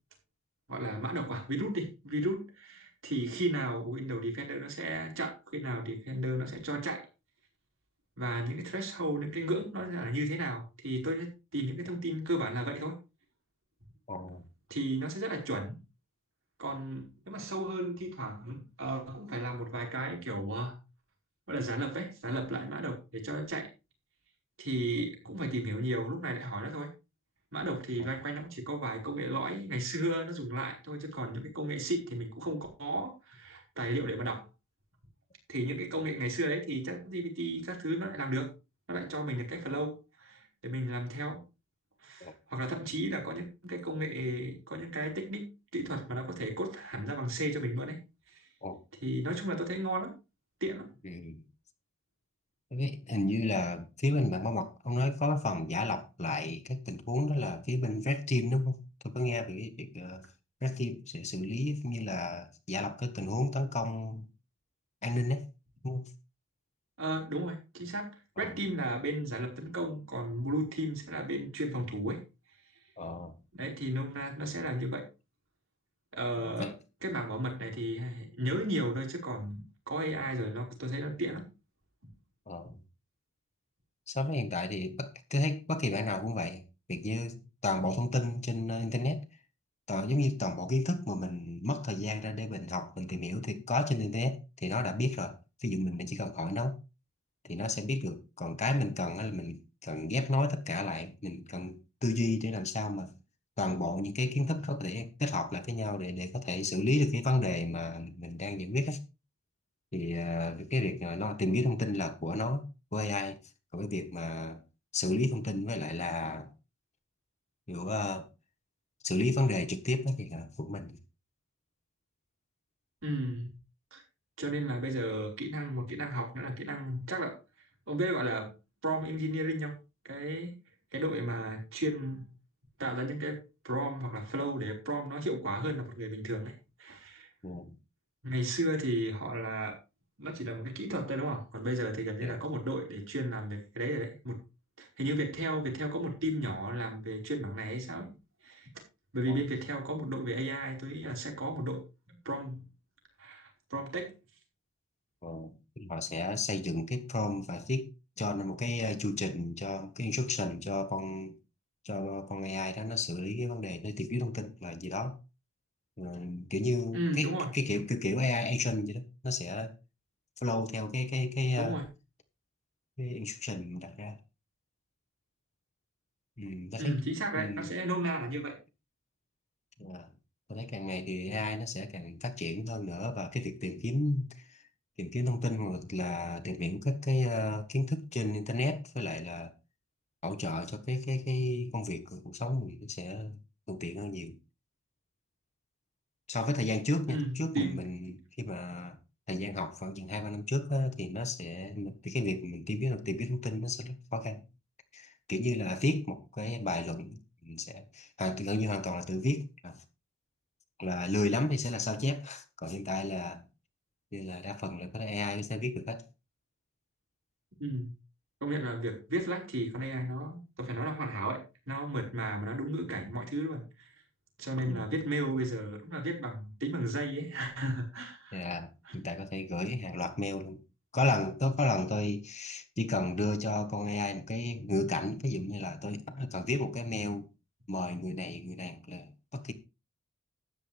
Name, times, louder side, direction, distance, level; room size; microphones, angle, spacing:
voice 1, 0.7-7.1 8.2-12.9 14.7-15.8 16.6-20.8 21.5-23.7 24.6-26.9 27.5-34.5 35.5-38.5 38.9-39.9 40.2-41.4 42.0-48.0 48.3-48.4 49.0-50.1 50.6-50.9 67.0-72.2 73.5-75.0 76.1-76.7 77.0-81.5 123.0-123.5 123.9-124.0 124.4-127.4 127.9-128.5 128.8-129.7 130.0-130.5 130.9-132.3 132.8-136.5 136.8-137.3 138.2-139.7 140.2-144.4 144.8-148.1 148.4-148.7 149.1-151.8 152.2-152.6 153.2-154.1 166.9-167.5 171.6-171.8 176.8-178.6 197.1-197.8 217.6-217.9 218.4-221.4 221.7-223.9 224.4-228.4 228.9-229.0, right 1 dB, 70° right, 5.1 m, -34 dB
voice 2, 14.1-14.5 28.0-28.1 42.2-42.3 48.6-48.8 51.0-51.4 52.7-60.2 60.6-64.3 65.0-65.4 65.8-66.1 68.4-68.6 73.0-73.3 76.4-76.7 82.5-82.8 84.1-86.6 86.9-89.2 89.9-96.8 97.4-103.2 103.6-109.0 109.9-112.7 112.9-113.4 113.7-114.6 114.9-116.5 117.7-118.3 119.0-121.0 137.4-137.8 142.2-142.4 149.3-149.4 155.2-157.9 158.2-161.4 161.8-165.2 166.0-169.7 170.4-171.8 173.0-174.2 176.4-177.0 177.4-177.7 179.8-180.1 180.5-184.6 185.0-189.5 190.2-193.4 193.7-194.4 196.3-199.0 199.3-204.4 204.9-209.8 210.8-213.4 214.1-216.1 224.7-224.9 228.3-230.6 230.9-237.3 237.7-239.5, left 2 dB, 35° left, 1.4 m, -33 dB
13.0 x 10.5 x 3.5 m
head